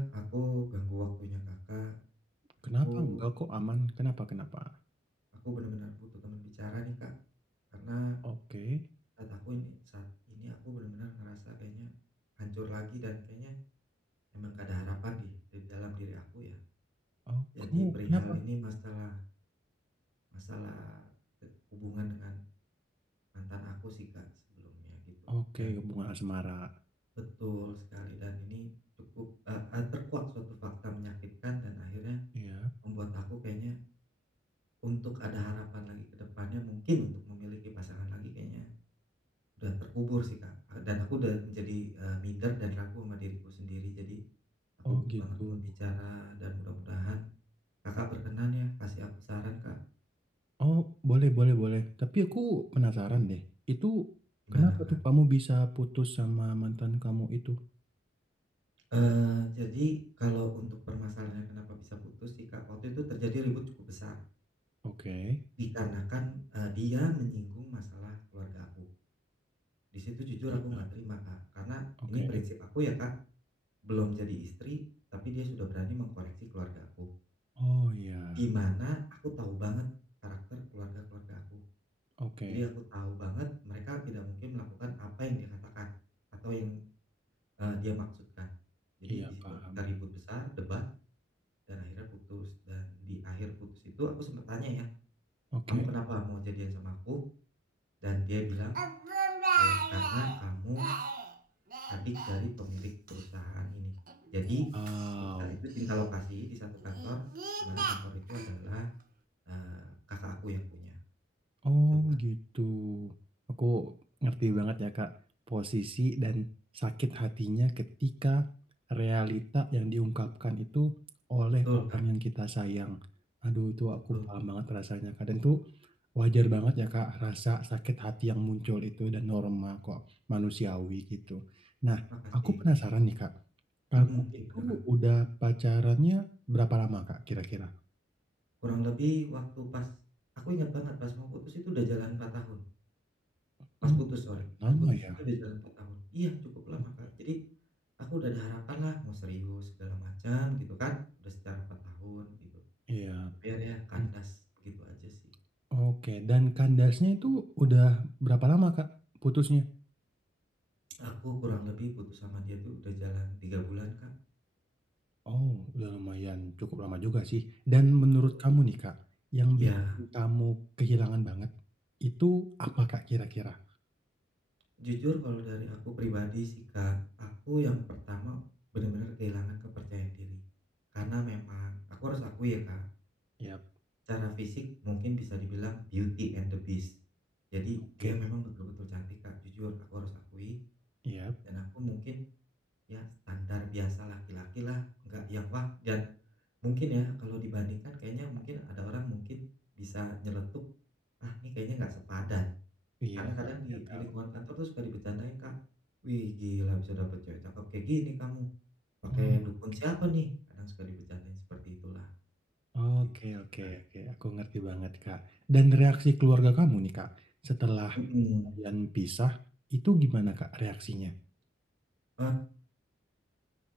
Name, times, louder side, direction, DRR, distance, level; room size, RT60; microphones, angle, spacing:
voice 1, 0.0-2.0 2.8-3.3 5.4-5.9 6.2-7.1 7.8-8.2 9.2-11.9 12.4-13.6 14.3-16.6 17.5-19.2 20.3-21.0 21.4-22.4 23.3-24.3 24.6-25.0 25.5-25.8 27.4-28.7 29.2-29.8 30.1-30.2 30.8-31.1 31.4-32.2 32.8-33.8 34.8-36.0 36.4-38.7 39.6-44.2 44.9-47.3 47.8-49.8 54.5-54.8 58.9-61.9 62.2-63.6 63.9-64.1 65.6-68.8 69.9-73.1 73.8-74.8 75.2-77.1 78.4-79.0 79.4-79.8 80.2-81.6 82.5-85.9 86.4-86.8 87.6-88.0 88.4-88.5 89.0-89.4 89.8-90.8 91.7-91.9 92.3-93.5 94.0-94.9 95.7-97.2 98.0-98.8 99.6-101.0 101.9-103.9 104.3-104.6 105.4-107.2 107.6-108.9 109.5-111.0 121.6-122.0 124.1-124.3 132.4-132.6 133.9-134.7 138.6-139.9 140.5-142.6 143.8-144.7 145.2-146.3 146.7-147.4 148.1-152.5 153.4-154.4 154.6-155.1 161.0-164.1 168.2-168.4 169.6-170.0 174.8-178.4 178.7-180.4 180.9-182.8 184.1-186.9 187.5-190.5 191.4-192.2 192.9-196.0 196.6-199.4 199.8-200.4 201.2-202.5 203.2-205.5 206.0-207.4 207.7-208.5 209.2-211.3 211.6-212.1 213.6-213.7 217.9-218.5 222.2-222.3, equal, 85° right, 3 dB, 7.0 m, -36 dB
voice 2, 2.6-4.6 8.2-8.8 17.3-17.5 17.7-18.4 25.3-26.7 32.3-32.7 44.8-45.6 50.6-53.4 53.7-54.1 54.5-54.7 55.0-57.6 64.8-65.4 72.2-72.3 77.6-78.4 82.2-82.6 89.1-89.8 95.5-95.9 104.7-105.6 111.6-113.1 113.6-114.0 114.2-115.1 115.5-116.5 116.7-118.5 118.9-120.9 121.3-121.7 121.9-123.0 123.4-124.0 124.3-125.6 126.1-130.0 130.3-132.0 132.3-133.3 133.9-134.1 134.6-137.7 143.8-144.0 144.6-145.2 152.9-153.3 154.0-154.1 155.7-158.9 159.2-159.7 165.3-169.0 169.3-169.7 170.0-171.5 172.0-173.6 183.4-183.6 188.0-188.2 191.0-191.3 203.0-203.3 203.9-204.1 209.1-209.4 212.7-215.2 215.5-217.1 217.4-218.0 218.6-219.4 219.7-221.1, right 1 dB, 30° right, 8 dB, 0.8 m, -29 dB
Speech, 98.5-100.4 100.8-101.3 101.7-102.8 103.1-103.2 104.1-105.1 105.8-106.2 106.8-108.5, right 5 dB, 50° right, 1.4 m, -33 dB
27.0 x 10.5 x 2.9 m, 0.39 s
head